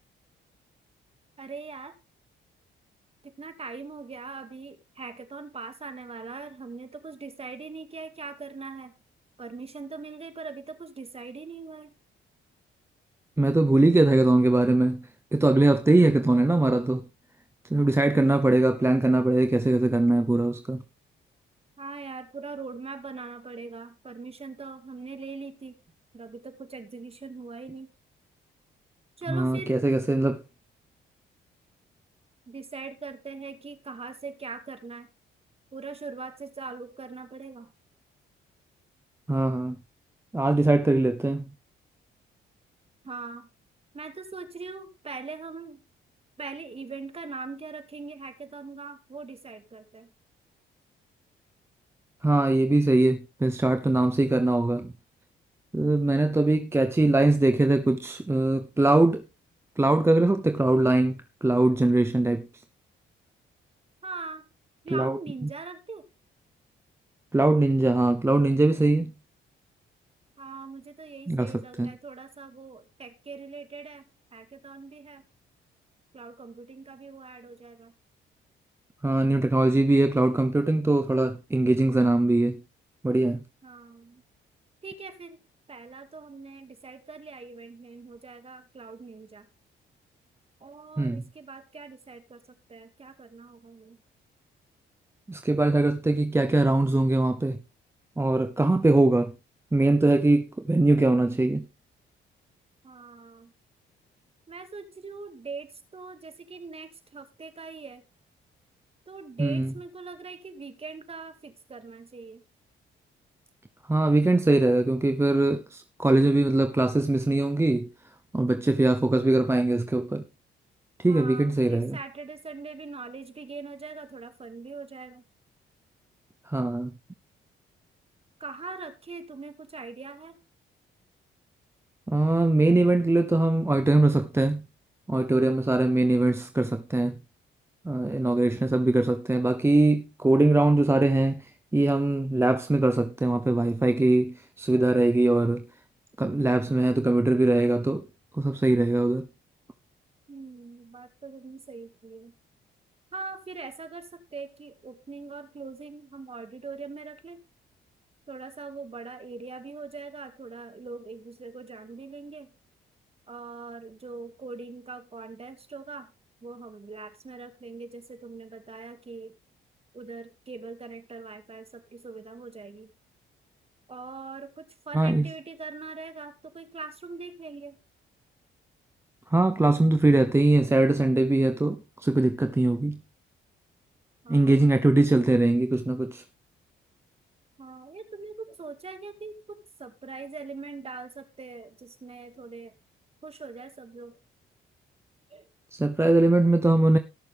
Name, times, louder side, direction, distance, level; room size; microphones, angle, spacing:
voice 1, 1.4-2.0 3.2-8.9 9.4-11.9 21.8-25.8 26.1-27.9 29.2-29.8 32.5-35.1 35.7-37.7 43.0-43.5 43.9-45.8 46.4-50.1 56.0-56.5 64.0-64.4 64.8-66.0 70.4-74.0 74.3-75.2 76.1-77.9 83.6-84.2 84.8-85.4 85.7-89.5 90.6-94.0 102.8-103.5 104.5-108.0 109.1-112.4 121.0-125.2 128.4-130.4 150.3-152.3 153.1-157.4 158.3-162.5 163.3-166.1 166.4-169.3 169.9-172.9 173.9-177.8 184.2-184.6 187.6-192.7 193.2-194.2 195.3-195.5, right 4 dB, 30° right, 2.3 m, -41 dB
voice 2, 13.4-17.1 17.7-20.8 29.3-30.4 39.3-39.8 40.3-41.5 52.2-54.9 55.7-59.2 59.8-62.5 64.9-65.2 67.3-69.1 71.3-71.9 79.0-82.6 83.0-83.4 91.0-91.2 95.3-97.6 98.2-99.3 99.7-101.7 109.4-109.7 113.9-117.9 118.3-120.2 121.0-122.0 126.5-126.9 132.1-134.6 135.1-137.2 137.8-145.7 146.2-148.1 148.3-149.3 174.9-175.3 179.3-183.0 184.3-186.2 195.7-197.0, right 2 dB, 15° right, 0.9 m, -22 dB
19.5 x 6.6 x 3.5 m
cardioid pair, 90°, 20 cm